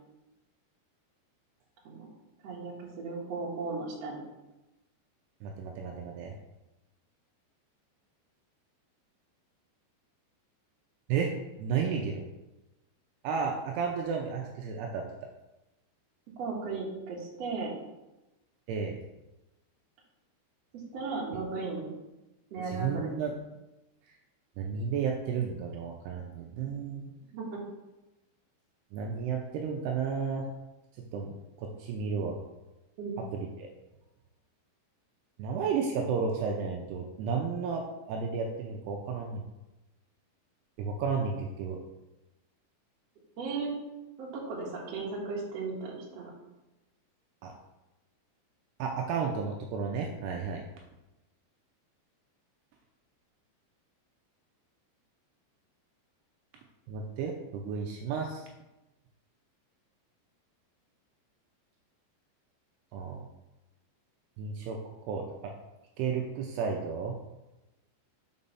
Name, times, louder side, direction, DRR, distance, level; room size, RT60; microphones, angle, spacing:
voice 1, 2.4-4.2 16.4-17.7 20.9-21.9 22.5-23.1 27.3-27.6 33.0-33.2 43.4-43.8 44.2-46.3, right 4 dB, 55° right, -3 dB, 1.8 m, -36 dB
voice 2, 5.4-6.3 11.1-11.3 11.6-12.2 13.2-15.0 18.7-19.0 22.6-23.4 24.6-27.1 28.9-30.4 31.1-31.3 31.6-32.4 33.3-33.7 35.4-39.4 40.8-41.8 47.4-47.5 48.8-50.6 56.9-58.5 62.9-63.3 64.4-64.8 65.1-65.5 66.0-67.1, right 6 dB, 85° right, 1 dB, 2.5 m, -32 dB
6.1 x 5.3 x 5.6 m, 1.0 s
omnidirectional pair, 5.2 m